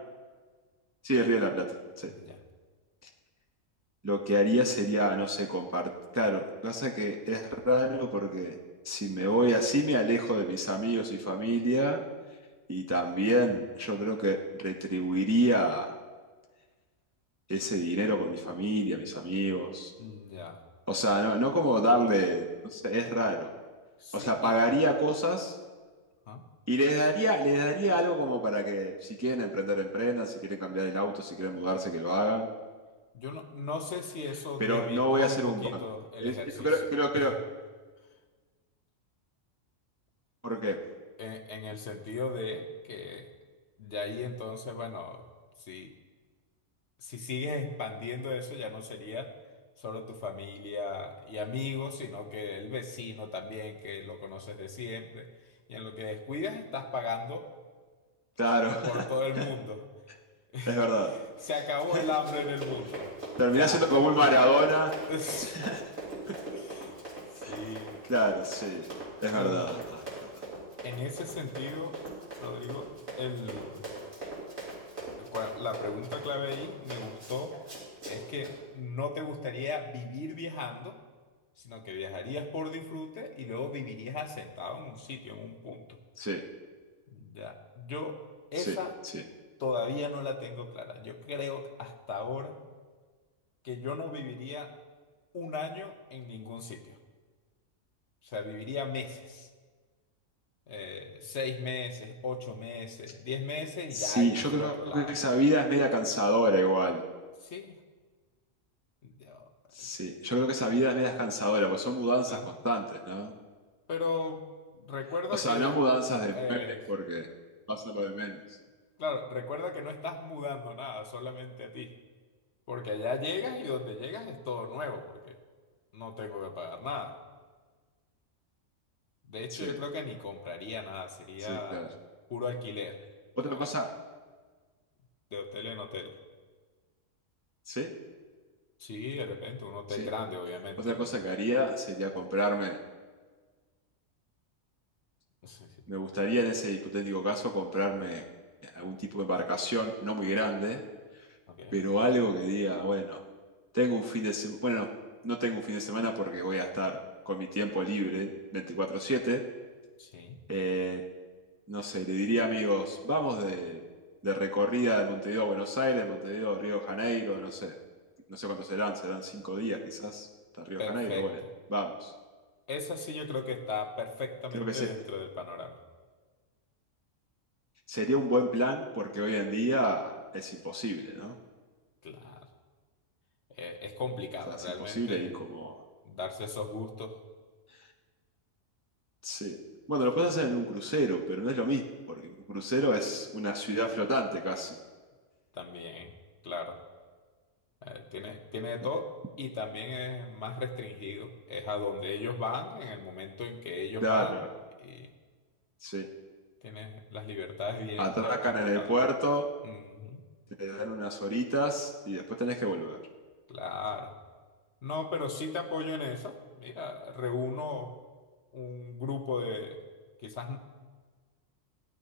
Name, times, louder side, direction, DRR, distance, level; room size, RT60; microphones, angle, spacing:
voice 1, 1.0-1.7 2.0-2.1 4.0-8.5 8.8-12.0 12.7-16.0 17.5-19.9 20.9-23.5 24.1-25.6 26.7-32.5 34.6-35.8 36.2-37.4 40.4-40.8 58.4-59.0 59.4-59.5 60.7-61.2 61.9-62.0 63.4-65.0 65.4-65.8 66.3-66.4 67.4-67.7 68.1-68.9 69.2-70.3 86.2-86.4 88.6-88.8 89.1-89.2 103.9-107.0 109.7-112.4 112.6-113.3 115.3-117.3 117.7-118.4 129.5-129.7 131.5-131.9 133.4-133.9 137.7-137.9 140.0-140.1 140.8-142.8 145.9-148.2 148.7-150.8 151.7-153.2 153.7-154.9 155.2-157.0 157.3-159.4 160.5-161.0 161.7-163.8 164.2-167.7 168.3-170.3 170.6-171.4 171.7-172.1 174.5-174.9 177.9-181.4 184.5-184.6 184.9-185.8 189.2-189.6 189.9-194.8 204.0-204.5 205.8-206.1 208.0-209.5 210.6-213.0, equal, 20° right, 2 dB, 0.5 m, -28 dB
voice 2, 20.0-20.6 24.0-24.5 26.3-26.4 33.1-36.8 41.2-43.3 43.8-45.3 45.6-45.9 47.0-49.3 49.8-55.3 55.7-57.5 58.8-59.8 60.5-60.8 61.4-63.1 63.5-63.8 65.1-65.6 66.5-67.0 67.4-67.9 68.7-68.8 69.3-69.8 70.8-72.0 72.4-72.9 73.2-73.8 75.2-77.6 78.1-81.0 81.6-85.8 87.1-88.2 88.5-89.0 89.6-92.6 93.6-94.7 95.3-97.0 98.2-99.5 100.7-105.1 107.4-107.8 109.0-109.5 109.8-109.9 112.3-112.5 113.9-114.4 114.7-115.8 116.3-116.8 119.0-121.9 122.7-125.3 125.9-127.2 129.3-131.8 132.3-133.0 133.4-133.7 135.3-136.1 138.8-141.1 145.4-145.7 151.5-151.8 160.0-160.4 170.8-171.3 172.7-175.8 182.0-182.5 183.5-185.3 186.0-187.2 195.5-196.1 196.4-196.8 197.8-199.1 199.4-204.4 204.8-205.1 206.6-208.9 209.6-210.2 213.5-214.1 214.8-217.9 218.5-219.8 220.2-220.6, left 4 dB, 55° left, 6 dB, 1.1 m, -36 dB
Run, 61.4-78.6, right 2 dB, 75° right, 4.6 m, -41 dB
17.5 x 12.5 x 2.8 m, 1.4 s
omnidirectional pair, 1.4 m